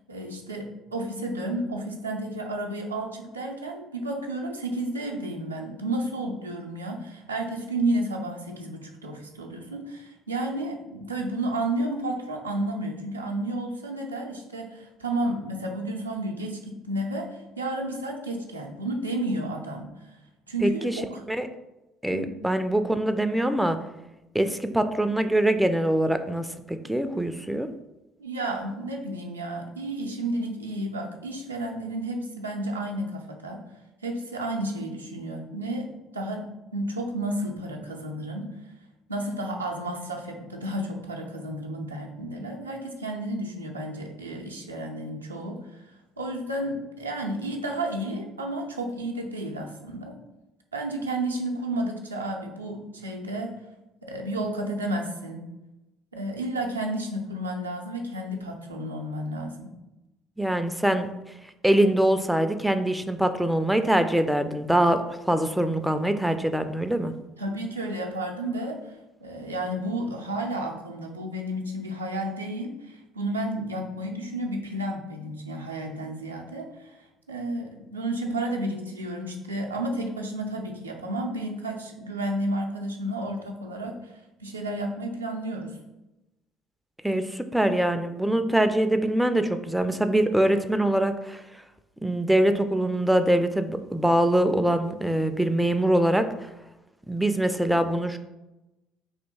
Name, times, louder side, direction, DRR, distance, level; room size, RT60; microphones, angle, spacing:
voice 1, 0.1-20.2 20.5-21.2 22.1-22.4 28.2-33.6 34.0-36.5 36.7-38.5 39.1-50.2 50.7-53.5 54.0-55.5 56.1-59.7 67.4-85.8, right 1 dB, 85° right, 0 dB, 0.5 m, -32 dB
voice 2, 20.6-21.0 21.3-21.5 22.0-23.8 24.3-27.7 60.4-61.1 61.6-67.1 87.0-91.4 92.0-96.5 97.1-98.2, right 1 dB, 5° right, 8 dB, 0.3 m, -23 dB
3.3 x 2.7 x 4.1 m, 0.98 s
figure-of-eight pair, 55°, 0 cm